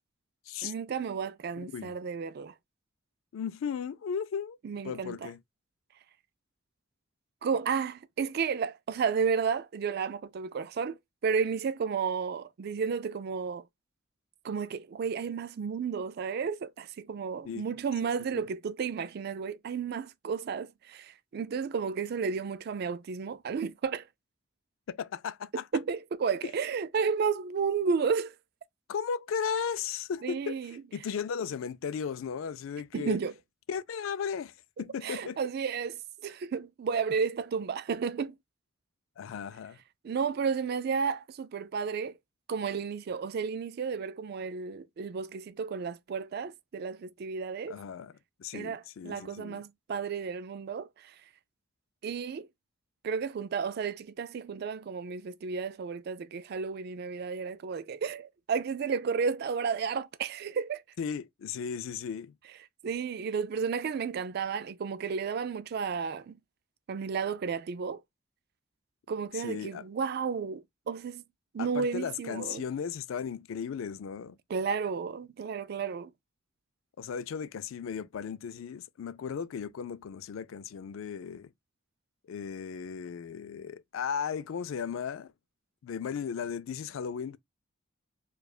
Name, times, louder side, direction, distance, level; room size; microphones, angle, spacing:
voice 1, 0.6-2.5 4.6-5.3 7.4-13.6 14.4-24.0 25.7-28.3 30.2-30.8 32.9-33.3 35.0-38.4 40.0-42.1 42.5-47.8 48.5-51.1 52.0-52.5 53.0-60.8 62.8-66.3 66.9-68.0 69.1-71.2 71.5-72.6 74.5-76.1, right 6 dB, 50° right, 0.3 m, -32 dB
voice 2, 1.6-1.9 3.3-4.6 4.8-5.4 17.4-17.7 18.3-18.4 24.9-25.7 28.9-33.2 33.7-35.4 39.2-39.8 47.7-48.1 48.4-49.6 61.0-62.4 69.3-69.8 71.6-74.4 77.0-81.5 82.3-85.3 85.8-87.4, left 7 dB, 85° left, 0.4 m, -36 dB
4.8 x 2.3 x 2.3 m
head